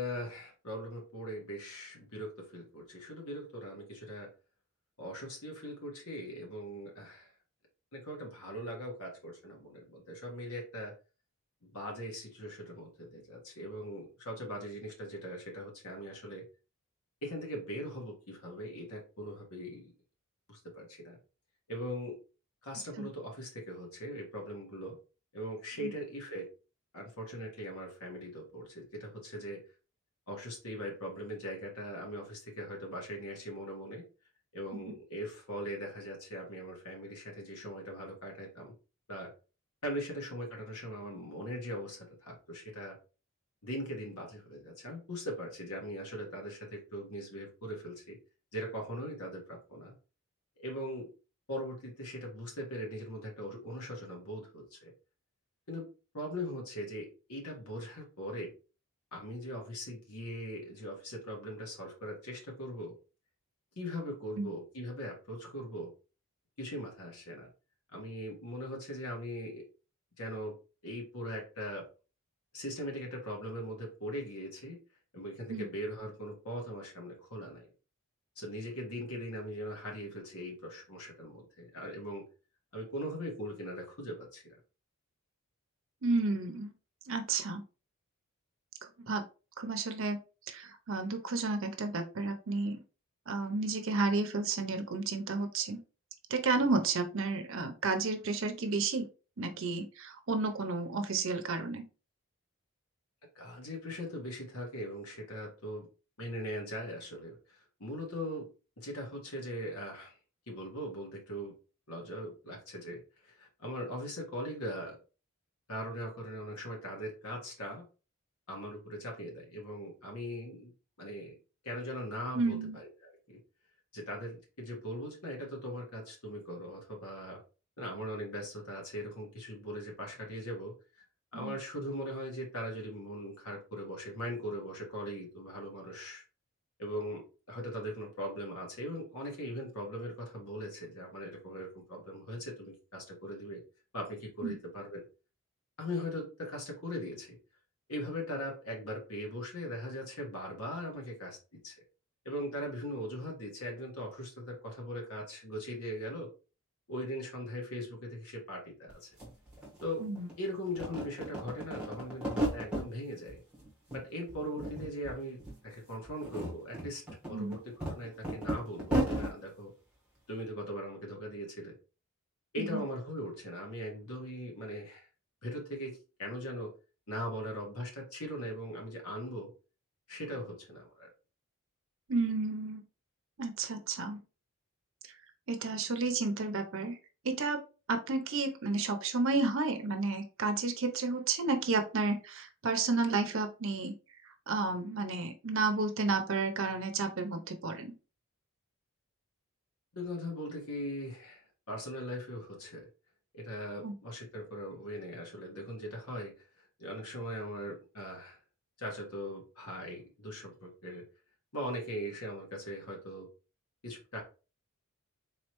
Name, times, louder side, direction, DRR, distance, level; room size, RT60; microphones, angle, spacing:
voice 1, 0.0-4.3 5.0-7.3 7.9-10.9 11.6-16.4 17.2-19.9 20.5-21.2 21.7-22.2 22.6-25.0 25.3-26.5 26.9-29.6 30.3-34.0 34.5-38.7 39.1-39.3 39.8-42.9 43.6-48.2 48.5-49.9 50.6-51.1 51.5-54.9 55.7-55.9 56.1-58.5 59.1-62.9 63.7-65.9 66.6-67.5 67.9-69.6 70.2-70.6 70.8-71.9 72.5-74.8 75.1-77.7 78.3-82.2 82.7-84.6 103.3-105.9 106.2-108.5 108.8-110.1 110.5-111.5 111.9-115.0 115.7-117.8 118.5-120.7 121.0-121.4 121.6-122.9 123.3-123.4 123.9-127.4 127.8-130.7 131.3-136.2 136.8-143.6 143.9-145.0 145.8-147.4 147.9-151.4 151.6-151.7 152.2-156.3 156.9-159.1 159.8-160.0 160.4-163.4 163.9-167.0 167.3-169.7 170.3-171.7 172.5-175.1 175.4-176.7 177.1-179.5 180.1-181.1 199.9-202.8 203.3-206.3 206.8-208.4 208.8-211.0 211.5-213.3 213.8-214.2, equal, 85° left, 0 dB, 1.6 m, -40 dB
voice 2, 86.0-86.7 87.1-87.6 89.1-89.2 89.6-90.2 90.5-92.8 93.3-95.8 96.3-99.1 99.4-101.8 122.3-122.8 131.3-131.5 144.4-144.5 160.0-160.3 167.3-167.6 172.6-172.8 182.1-182.8 183.4-184.2 185.5-187.0 187.2-187.6 187.9-193.9 194.5-197.9 203.8-204.0, right 3 dB, 60° right, 6 dB, 0.6 m, -32 dB
sound 1, 158.9-159.0 159.2-160.3 160.7-162.9 163.3-164.0 164.3-165.1 165.4-165.6 166.0-169.3, right 1 dB, 5° right, 1.1 m, -35 dB
3.9 x 3.1 x 3.0 m, 0.34 s
head